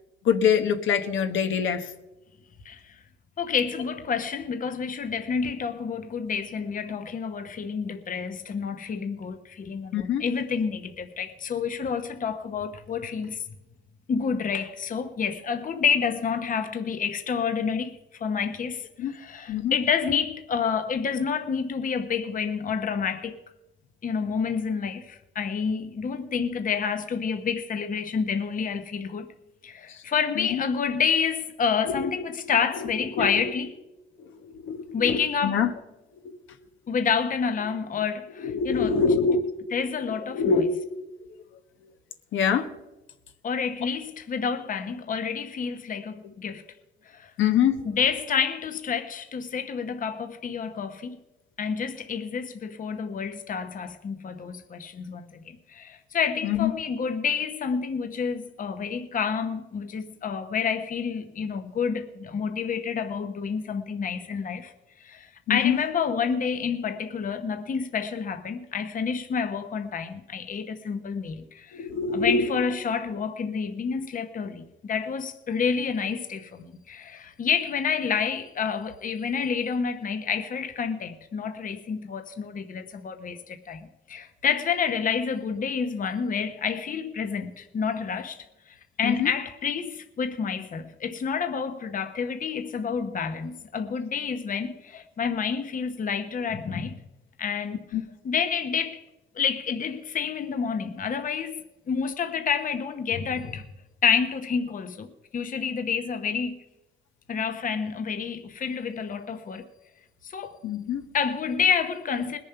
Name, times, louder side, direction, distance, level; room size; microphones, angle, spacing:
voice 1, 0.2-1.9 9.9-10.2 19.0-19.1 19.5-19.8 29.9-30.0 30.3-30.6 31.9-33.4 34.2-35.7 36.2-36.6 38.4-39.5 40.3-40.7 42.3-42.7 47.4-47.8 56.4-56.7 65.5-65.8 71.7-72.6 89.0-89.3 97.9-98.0 110.6-111.0, left 6 dB, 75° left, 1.2 m, -25 dB
voice 2, 2.6-3.0 3.4-13.4 14.1-23.4 24.0-29.3 29.6-33.7 34.9-35.6 36.9-38.9 39.7-40.4 43.4-46.6 47.1-47.3 47.8-51.2 51.6-64.7 65.0-71.9 72.1-88.4 89.0-97.0 97.4-97.8 98.2-99.0 99.4-103.7 104.0-106.6 107.3-109.7 110.2-110.6 111.1-112.4, left 6 dB, 45° left, 1.0 m, -29 dB
20.0 x 7.1 x 5.7 m
cardioid pair, 90°, 20 cm